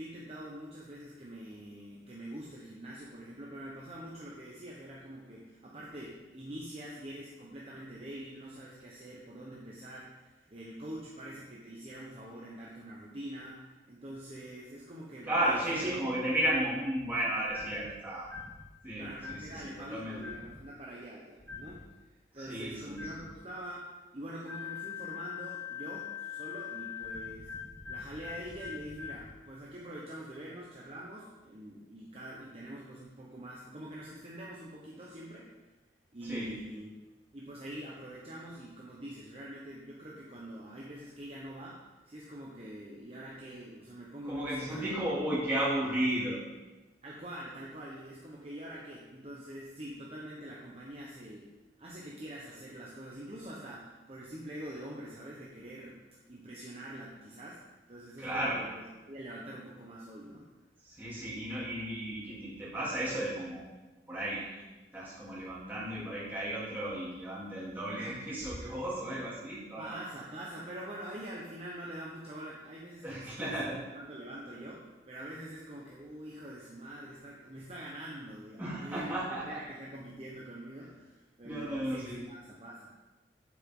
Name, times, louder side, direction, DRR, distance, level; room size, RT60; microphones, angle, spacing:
voice 1, 0.0-15.9 19.0-21.8 22.3-23.8 24.1-27.5 27.9-35.5 36.1-36.9 37.3-45.2 47.0-51.5 51.8-56.0 56.3-57.6 57.9-60.4 69.8-82.9, right 1 dB, 35° right, -5 dB, 1.1 m, -45 dB
voice 2, 15.2-18.3 18.8-20.2 22.3-23.1 36.3-36.5 44.2-46.4 58.2-58.6 60.8-63.6 64.1-64.6 64.9-70.0 73.0-73.8 78.6-79.6 81.4-82.2, right 1 dB, 10° right, -9 dB, 3.3 m, -34 dB
sound 1, 17.5-17.8 18.2-18.6 19.2-19.5 20.2-20.5 21.4-21.8 22.9-23.3 24.5-29.3, left 7 dB, 10° left, 2.3 m, -42 dB
8.9 x 7.8 x 3.8 m, 1.1 s
head